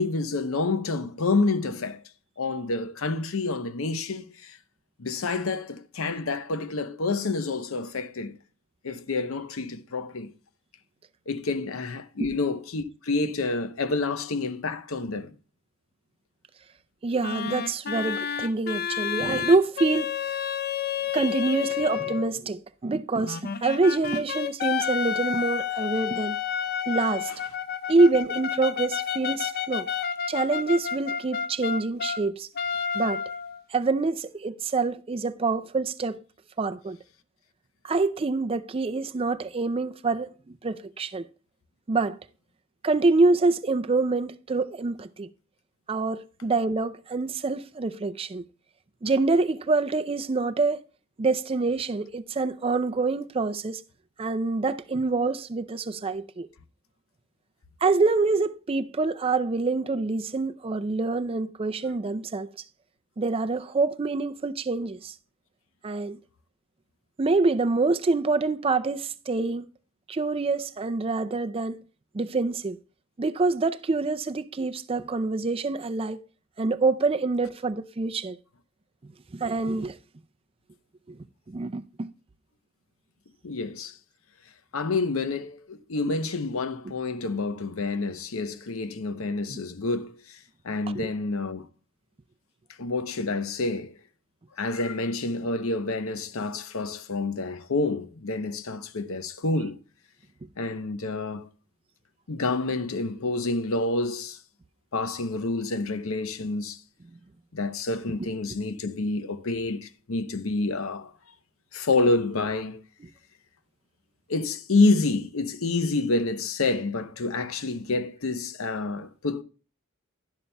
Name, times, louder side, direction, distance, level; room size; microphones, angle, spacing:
voice 1, 0.0-2.0 2.4-4.6 5.0-8.4 8.8-10.3 11.3-15.3 83.4-84.0 84.7-90.4 90.6-91.7 92.8-93.9 94.6-99.8 100.6-101.5 102.3-104.4 104.9-106.8 107.5-111.1 111.7-112.8 114.3-119.4, left 3 dB, 75° left, 0.8 m, -28 dB
voice 2, 17.0-20.1 21.1-26.4 26.9-27.3 27.9-29.9 30.3-32.5 32.9-33.2 33.7-36.2 36.6-37.0 37.8-40.3 40.6-41.3 41.9-42.2 42.8-45.3 45.9-48.4 49.0-50.8 51.2-53.8 54.2-56.5 57.8-62.5 63.2-65.1 65.8-66.2 67.2-69.6 70.1-71.8 72.1-72.8 73.2-76.2 76.6-78.4 79.3-80.0 81.1-81.2 81.5-82.1 89.5-89.6 90.9-91.1, right 3 dB, 25° right, 0.4 m, -26 dB
sound 1, 17.2-22.3 23.2-32.2 32.5-33.6, left 8 dB, 45° left, 0.6 m, -30 dB
11.5 x 11.0 x 2.2 m
head